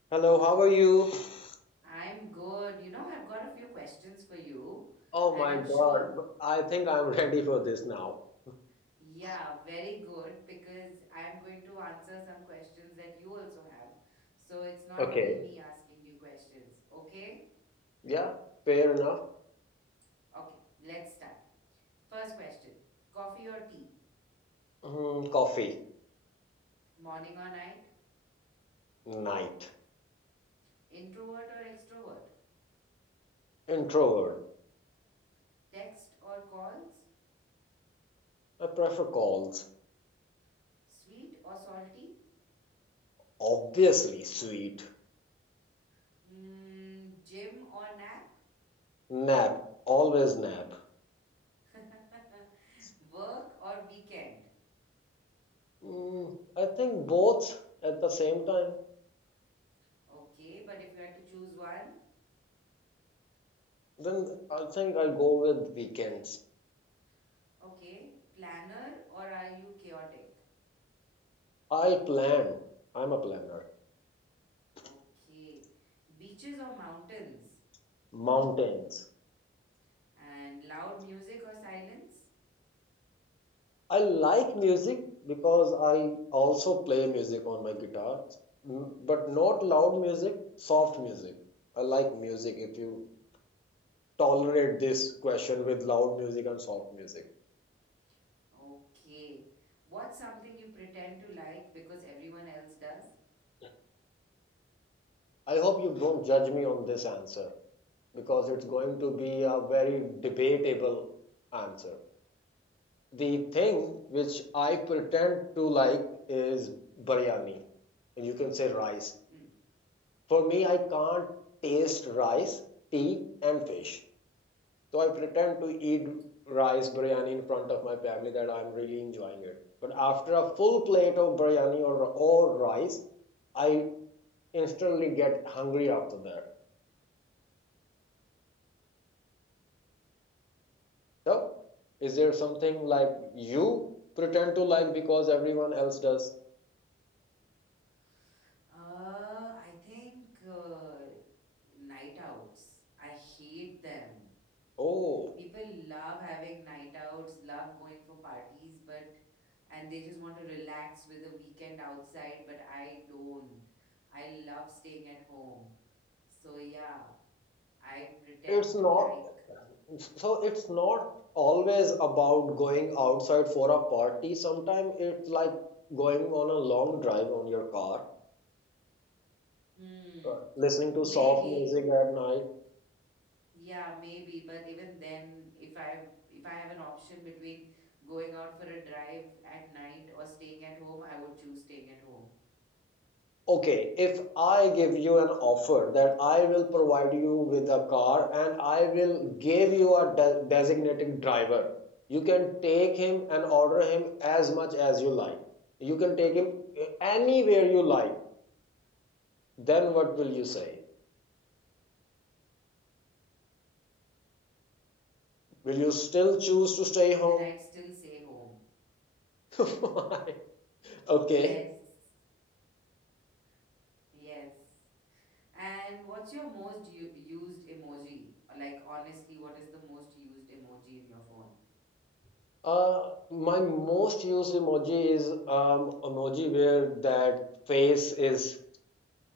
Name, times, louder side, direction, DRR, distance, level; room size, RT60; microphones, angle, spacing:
voice 1, 0.1-1.5 5.1-6.1 6.4-8.1 15.0-15.4 18.0-18.3 18.7-19.2 24.8-25.7 29.1-29.7 33.7-34.3 38.6-39.6 43.4-44.9 49.1-49.5 49.9-50.6 55.8-56.3 56.6-58.8 64.0-66.4 71.7-72.6 72.9-73.6 78.1-79.0 83.9-85.0 85.2-88.2 88.6-90.3 90.6-91.3 91.8-93.0 94.2-97.2 105.5-107.5 108.1-111.0 111.5-112.0 113.1-116.0 116.3-117.6 118.2-119.1 120.3-121.3 121.6-122.6 122.9-124.0 124.9-126.2 126.5-129.6 129.8-133.0 133.5-133.9 134.5-136.4 141.3-141.4 142.0-143.8 144.2-146.3 154.8-155.3 168.5-169.1 169.5-169.6 169.9-171.0 171.4-175.5 175.9-178.0 180.2-182.4 193.5-201.7 202.1-205.4 205.8-208.1 209.6-210.8 215.6-217.4 219.5-220.2 220.8-221.5 232.6-237.4 237.7-238.8, left 2 dB, 30° left, 6 dB, 0.3 m, -27 dB
voice 2, 1.8-4.9 5.3-6.1 9.0-17.4 20.3-21.4 22.1-22.8 23.1-23.9 27.0-27.9 30.9-32.3 35.7-37.0 40.9-42.2 46.2-48.3 51.7-54.5 60.1-62.0 67.6-70.3 74.8-75.6 76.1-77.4 80.2-82.2 98.5-99.5 99.9-103.1 119.3-119.5 148.1-151.2 151.6-154.3 155.4-159.1 159.7-163.6 164.1-165.7 166.4-167.1 167.8-169.2 179.8-180.4 181.0-181.8 183.5-192.3 217.2-218.5 221.2-221.7 224.1-224.5 225.1-225.2 225.5-231.5, right 1 dB, 85° right, -5 dB, 1.4 m, -46 dB
3.6 x 2.0 x 3.0 m, 0.65 s
head